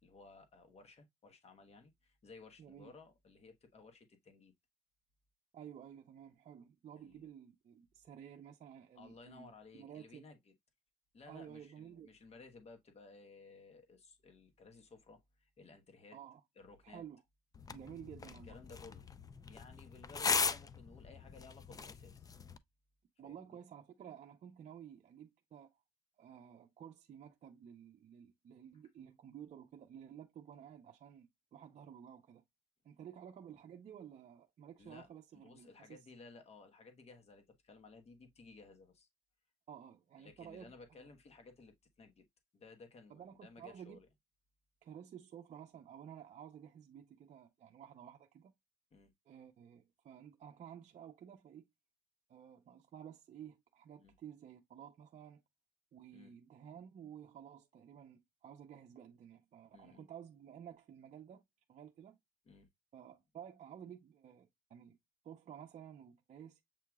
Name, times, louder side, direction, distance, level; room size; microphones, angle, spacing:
voice 1, 0.0-4.5 7.0-7.3 8.9-10.5 11.1-16.2 16.6-17.0 18.4-19.1 19.5-22.3 23.2-23.6 34.8-35.1 35.3-39.1 40.2-42.2 42.5-44.1 48.9-49.1 54.0-54.1 56.1-56.3 59.7-60.1 62.4-62.7, left 3 dB, 40° left, 1.2 m, -57 dB
voice 2, 2.6-2.9 5.5-9.5 9.8-10.2 11.3-12.1 16.1-16.4 16.8-17.2 17.7-18.6 23.2-25.8 26.2-32.4 32.8-36.0 39.7-40.7 41.0-41.1 43.1-44.0 44.8-48.5 49.3-51.7 52.3-55.4 55.9-61.4 61.7-62.2 62.9-65.0 65.2-66.6, right 9 dB, 45° right, 0.6 m, -53 dB
sound 1, 17.5-22.6, left 5 dB, 20° left, 0.4 m, -39 dB
7.4 x 2.9 x 2.3 m
cardioid pair, 110°, 17 cm